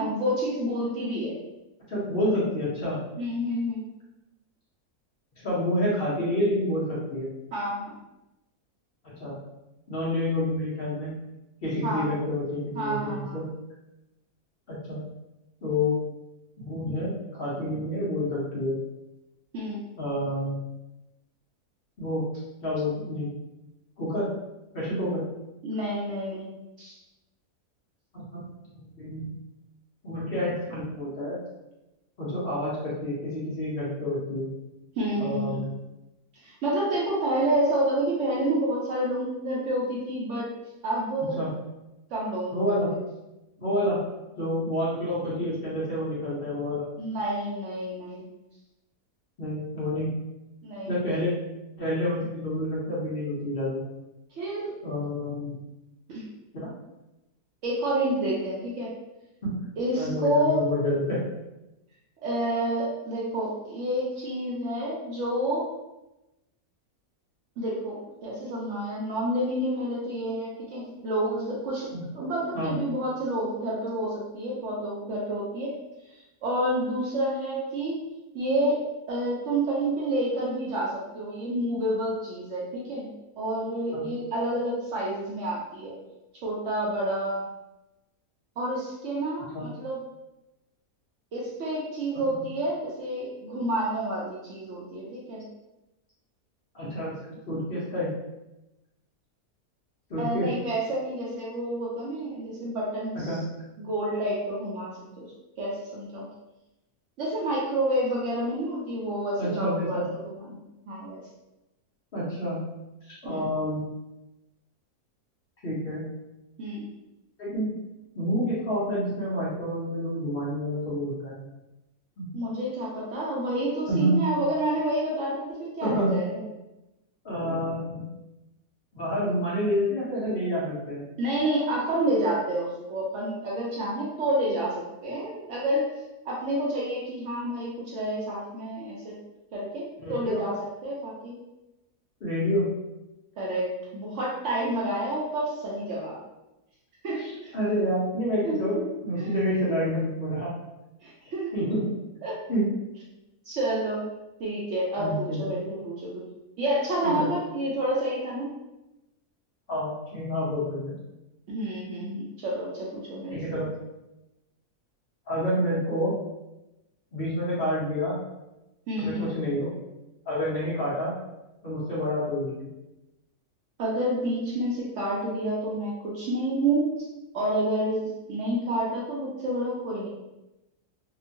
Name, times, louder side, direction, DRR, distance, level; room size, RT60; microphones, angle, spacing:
voice 1, 0.0-1.4 3.2-3.8 7.5-8.0 11.8-12.1 12.7-13.4 19.5-19.8 25.6-26.5 26.8-27.0 35.0-35.6 36.4-40.5 40.8-41.4 42.1-42.7 47.0-48.3 50.6-50.9 54.4-54.7 56.1-56.3 57.6-58.9 59.8-60.6 62.2-65.7 67.6-71.9 72.1-75.7 76.4-78.0 78.3-78.8 79.1-83.1 83.4-86.0 86.4-87.4 88.6-90.0 91.3-95.4 100.2-103.4 103.8-105.2 105.6-106.3 107.2-111.2 113.2-113.5 116.6-116.9 122.3-126.4 131.2-135.9 136.2-139.1 139.5-140.6 140.8-141.3 143.4-146.2 147.0-147.5 148.4-148.8 149.2-149.3 149.6-149.7 151.0-151.7 152.2-152.3 153.5-154.1 154.4-156.2 156.6-158.5 161.5-163.4 168.9-169.4 173.8-176.9 177.3-180.1, right 1 dB, 65° right, -4 dB, 0.8 m, -29 dB
voice 2, 1.9-3.0 5.4-7.3 9.0-9.4 9.9-11.2 11.6-13.5 14.7-15.0 15.6-15.9 16.6-18.8 20.0-20.6 22.0-22.3 22.6-23.3 24.0-24.3 24.7-25.3 28.1-28.4 29.0-29.3 30.0-31.4 32.2-34.5 35.2-35.7 41.2-41.5 42.5-42.9 43.6-44.1 44.4-46.8 49.4-50.1 50.9-51.4 51.8-53.8 54.8-55.5 56.5-56.7 59.4-59.6 60.0-61.2 71.9-72.0 72.5-72.7 83.9-84.1 89.4-89.7 96.7-97.1 97.5-98.1 100.1-100.5 103.1-103.4 109.4-110.1 112.1-112.7 113.0-113.8 115.6-116.1 117.4-117.7 118.1-121.4 122.2-122.3 123.9-124.3 125.8-126.2 127.2-128.1 128.9-131.0 140.0-140.4 142.2-142.7 147.1-148.8 149.0-150.6 151.2-152.0 152.5-152.7 155.0-155.5 157.0-157.3 159.7-160.9 163.3-163.7 165.3-166.2 167.1-168.2 169.0-169.7 170.3-171.2 171.6-172.7, left 1 dB, 50° left, -8 dB, 0.8 m, -28 dB
2.9 x 2.1 x 2.6 m, 0.97 s
omnidirectional pair, 1.6 m